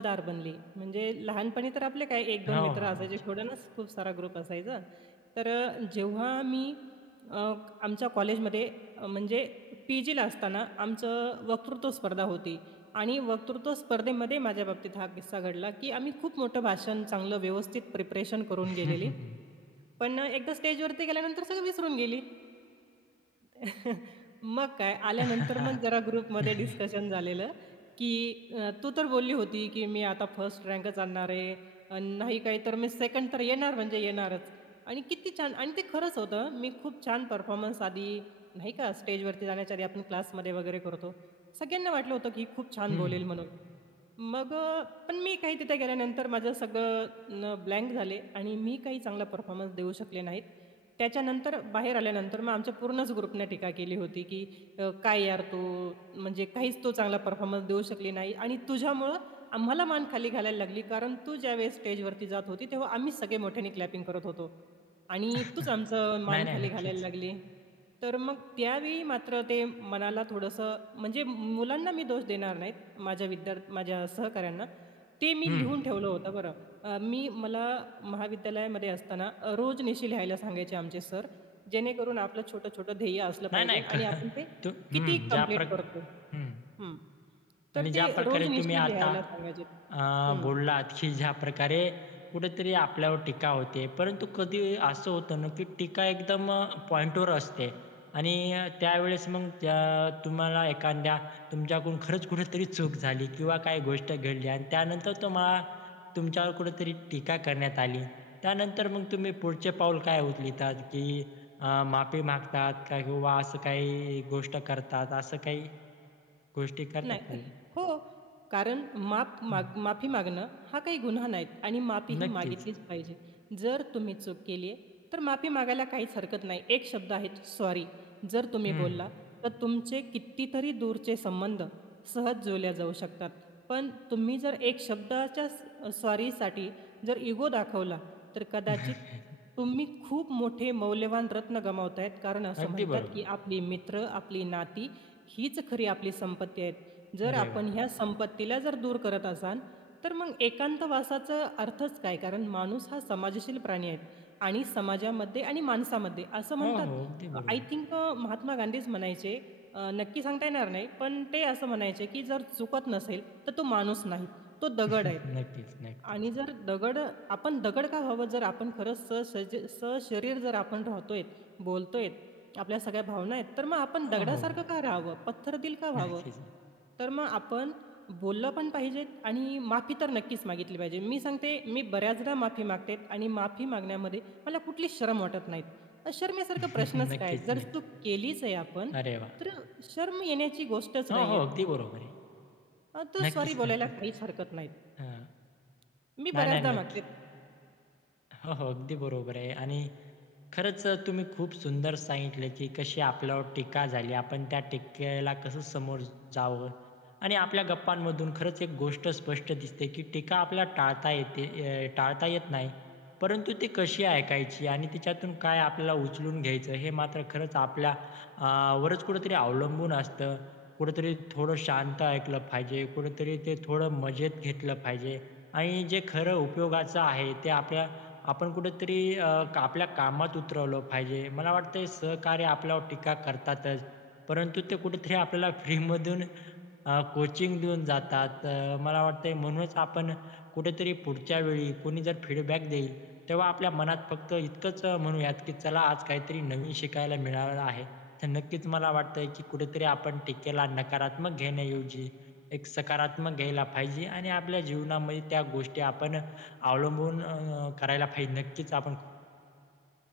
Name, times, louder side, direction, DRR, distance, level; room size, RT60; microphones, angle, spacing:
voice 1, 0.0-4.8 5.4-6.8 7.2-8.7 9.0-9.5 9.9-12.6 12.9-19.1 20.0-22.2 23.6-27.5 28.0-31.6 31.9-34.4 34.9-38.2 38.5-41.1 41.6-43.5 44.2-50.4 51.0-54.5 54.8-59.2 59.5-64.5 65.1-67.4 68.0-74.7 75.2-76.5 76.8-81.3 81.7-84.5 84.9-86.1 86.8-87.0 87.7-89.7 90.3-90.5 117.0-117.4 117.8-118.0 118.5-123.2 123.5-124.8 125.1-127.9 128.2-129.1 129.4-131.7 132.1-133.3 133.7-135.5 135.8-136.7 137.0-138.0 138.3-138.9 139.6-144.9 145.3-146.7 147.1-149.6 150.0-154.0 154.4-156.9 157.3-159.4 159.7-164.3 164.6-165.2 166.0-171.3 171.6-172.1 172.5-175.2 175.4-176.2 177.0-177.7 178.1-184.2 184.5-185.6 186.0-188.9 189.4-191.4 192.9-194.7 196.2-197.0, right 4 dB, 30° right, 17 dB, 0.3 m, -33 dB
voice 2, 2.5-3.1 18.6-19.4 25.2-25.8 26.4-26.7 42.9-43.2 65.3-65.7 66.3-66.9 75.4-75.7 83.5-84.2 84.6-85.7 86.3-86.6 87.7-89.2 89.9-91.9 92.3-97.7 98.1-101.2 101.5-105.6 106.1-108.1 108.4-111.3 111.6-115.7 116.5-117.4 119.5-119.6 122.1-122.5 128.7-129.0 138.7-139.0 142.6-143.2 147.2-147.6 156.6-157.5 165.0-165.9 174.0-174.5 175.9-176.1 186.6-187.6 188.9-189.3 191.1-192.1 193.2-193.3 193.6-193.7 195.0-195.3 196.3-196.8 198.3-199.9 200.5-206.7 207.2-212.7 213.2-220.4 220.8-225.2 225.5-227.9 228.2-233.8 234.3-236.6 236.9-243.0 243.3-247.9 248.2-252.1 252.5-259.1, left 5 dB, 45° left, 15 dB, 0.4 m, -31 dB
17.0 x 14.0 x 4.7 m, 2.5 s
head